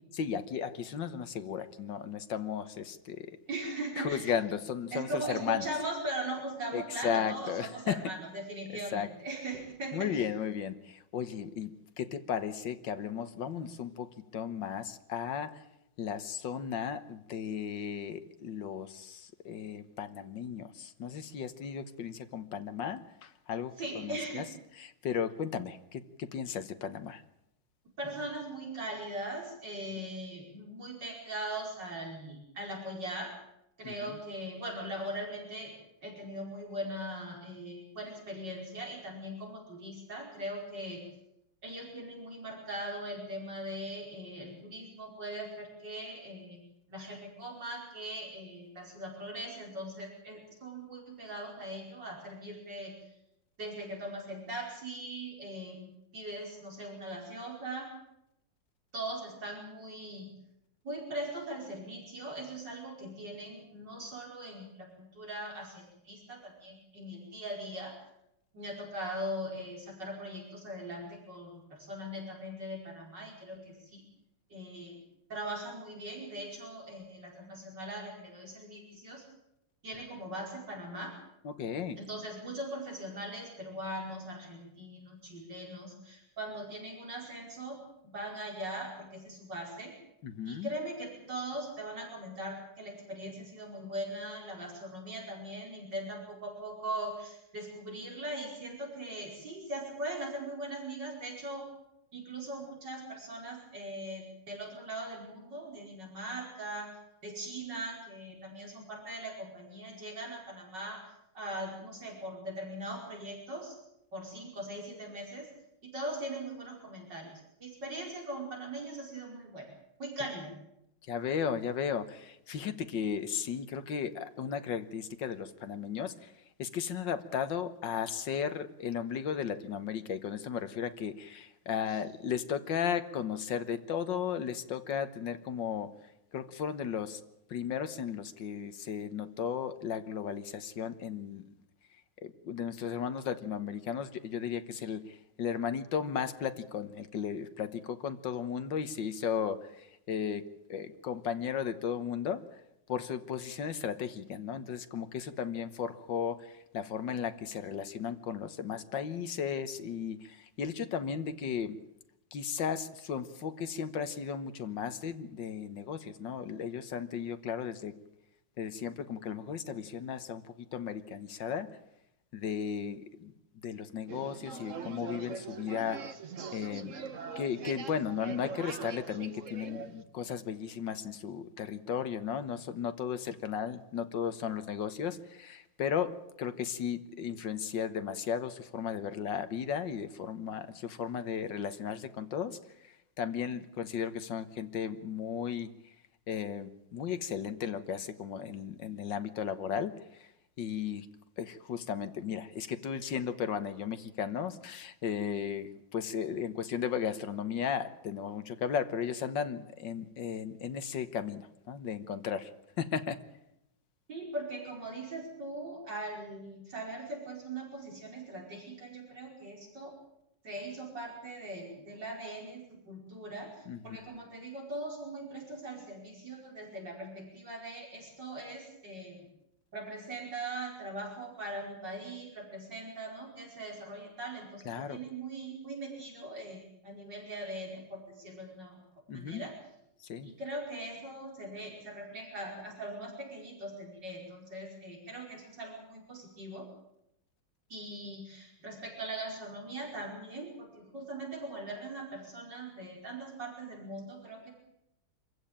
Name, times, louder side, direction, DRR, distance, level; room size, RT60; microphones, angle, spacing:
voice 1, 0.1-3.4 4.0-5.7 6.7-8.0 8.9-9.1 9.9-11.7 12.0-15.6 16.0-24.5 24.8-27.2 33.8-34.2 81.4-82.0 90.2-90.7 121.1-126.3 126.6-135.9 136.3-137.2 137.5-141.4 142.2-152.6 152.9-161.8 162.3-168.0 168.6-171.7 172.3-173.3 173.6-176.1 176.5-176.9 177.4-195.7 196.3-200.3 200.6-201.1 201.4-212.5 212.8-213.2 223.7-224.0 234.7-235.0 239.1-239.4 240.1-240.3, left 8 dB, 75° left, 10 dB, 1.9 m, -35 dB
voice 2, 3.5-4.3 4.9-10.2 23.8-24.5 28.0-33.3 33.8-35.7 36.0-41.0 41.6-46.6 46.9-52.9 53.6-55.9 56.1-57.9 58.9-60.3 60.8-68.0 68.5-74.0 74.5-75.0 75.3-79.2 79.8-81.2 82.0-89.9 90.5-101.7 102.1-106.9 107.2-111.0 111.3-113.8 114.1-115.5 115.8-119.7 120.0-120.5 214.1-219.9 220.4-229.2 229.7-234.6 234.9-238.8 239.1-239.5 240.2-246.7 247.7-254.5, right 1 dB, 65° right, -1 dB, 5.8 m, -40 dB
sound 1, 174.1-180.0, right 5 dB, 45° right, 1.4 m, -42 dB
26.0 x 15.0 x 8.8 m, 0.81 s
omnidirectional pair, 2.1 m